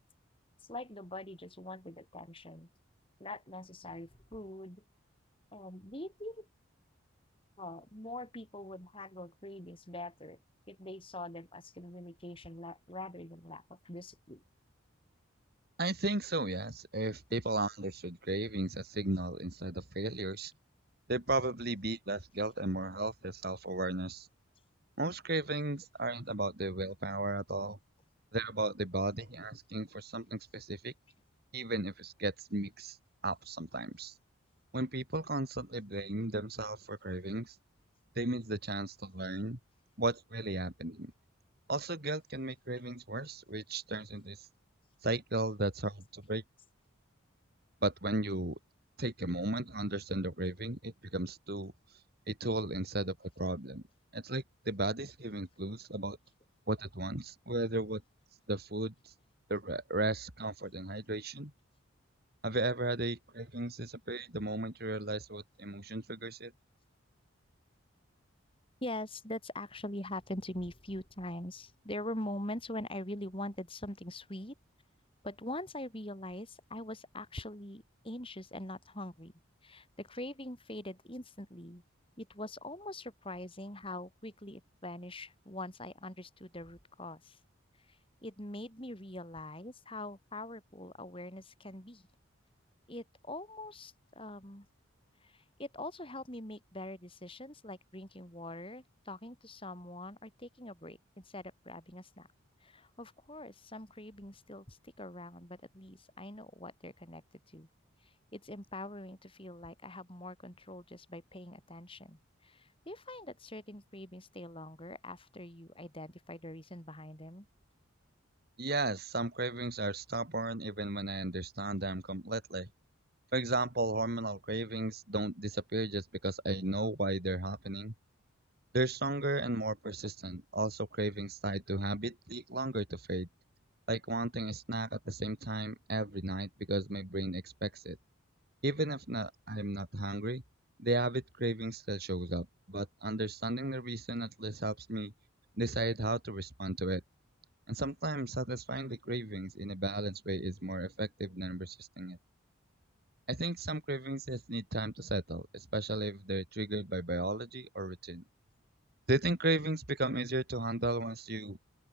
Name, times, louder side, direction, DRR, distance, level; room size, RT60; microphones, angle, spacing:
voice 1, 0.6-2.7 3.2-4.8 5.5-6.5 7.6-10.4 10.7-14.4 68.8-74.5 75.2-79.3 79.6-81.8 82.2-87.4 87.8-92.1 92.9-94.7 95.2-102.3 102.6-107.7 108.0-117.5, left 1 dB, 25° left, 6.8 m, -44 dB
voice 2, 15.8-20.5 21.1-24.3 25.0-27.8 28.3-30.9 31.5-33.0 33.2-34.1 34.7-37.5 38.1-39.6 40.0-41.1 41.7-44.4 45.0-46.4 47.8-48.6 49.0-51.7 52.3-53.8 54.1-56.2 56.7-58.0 58.5-58.9 59.5-61.5 62.4-66.5 118.6-122.7 123.3-127.9 128.7-133.3 133.9-138.0 138.6-140.4 140.8-145.1 145.6-147.0 147.7-152.2 153.3-158.2 159.1-161.6, right 2 dB, 50° right, 3.3 m, -35 dB
open air
head